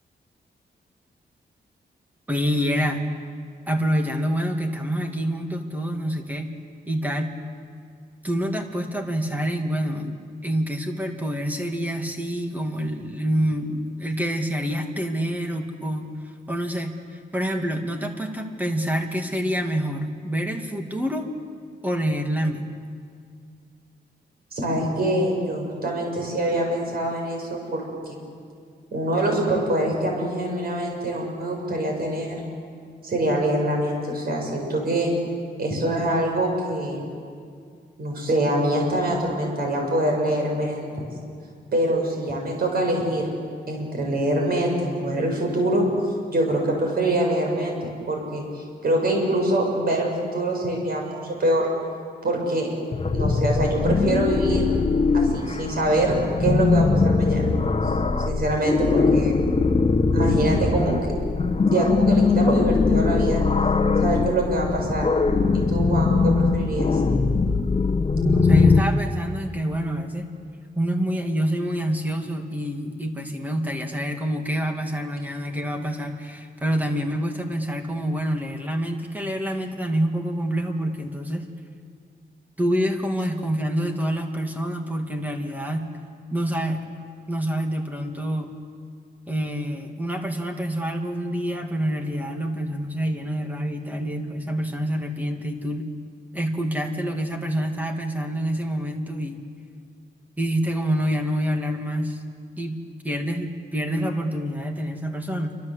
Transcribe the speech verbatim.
Oye, y era, aprovechando, bueno, que estamos aquí juntos todos, no sé qué, y tal, ¿tú no te has puesto a pensar en, bueno, en qué superpoder sería así, como el, el, el que desearías tener, o, o, o no sé? Por ejemplo, ¿no te has puesto a pensar qué sería mejor, ver el futuro o leer la mente? Sabes que yo justamente sí había pensado en eso porque uno de los superpoderes que a mí genuinamente no me gustaría tener sería leer la mente. O sea, siento que eso es algo que, no sé, a mí hasta me atormentaría poder leer mentes. Pero si ya me toca elegir entre leer mentes o ver el futuro, yo creo que preferiría leer mentes porque creo que incluso ver el futuro sería mucho peor porque, no sé, o sea, yo prefiero vivir así, sin saber qué es lo que va a pasar mañana, sinceramente, porque imagínate como que ya como que le quita lo divertido a la vida, saber qué es lo que va a pasar. ¿Y tú, Juan, qué preferirías? O sea, yo estaba pensando en que, bueno, a veces uno es muy, yo soy muy ansioso y, y pues sí me gustaría saber como qué va a pasar mañana, qué va a pasar, pero también me he puesto a pensar como, bueno, leer la mente, es que leer la mente también es un poco complejo porque entonces tú vives como desconfiando de todas las personas porque en realidad no sabes, no sabes de pronto, eh, una persona pensó algo un día, pero en realidad lo pensó, no sé, lleno de rabia y tal, y después esa persona se arrepiente y tú escuchaste lo que esa persona estaba pensando en ese momento y, y dijiste como no, ya no voy a hablar más y pierdes, pierdes la oportunidad de tener esa persona.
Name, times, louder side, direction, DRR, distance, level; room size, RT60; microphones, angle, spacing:
voice 1, 2.3-3.1 3.7-6.5 6.9-7.3 8.2-16.1 16.5-17.0 17.3-21.3 21.8-22.8 68.2-70.3 70.8-81.5 82.6-85.9 86.3-86.8 87.3-88.6 89.3-95.9 96.3-99.4 100.4-102.2 102.6-105.6, equal, 10° right, 3 dB, 2.3 m, -27 dB
voice 2, 24.5-28.2 28.9-32.4 33.0-35.1 35.6-37.0 38.0-40.9 41.7-43.3 43.7-45.9 46.3-51.7 52.2-52.7 53.1-54.7 55.1-57.5 57.8-57.9 58.2-59.4 60.1-61.0 61.6-63.4 64.0-65.1 65.5-67.0, right 1 dB, 55° right, 1 dB, 7.5 m, -24 dB
sound 1, 52.9-68.8, left 4 dB, 30° left, 1.4 m, -21 dB
27.5 x 25.5 x 8.1 m, 2.2 s
wide cardioid pair, 175°, 18 cm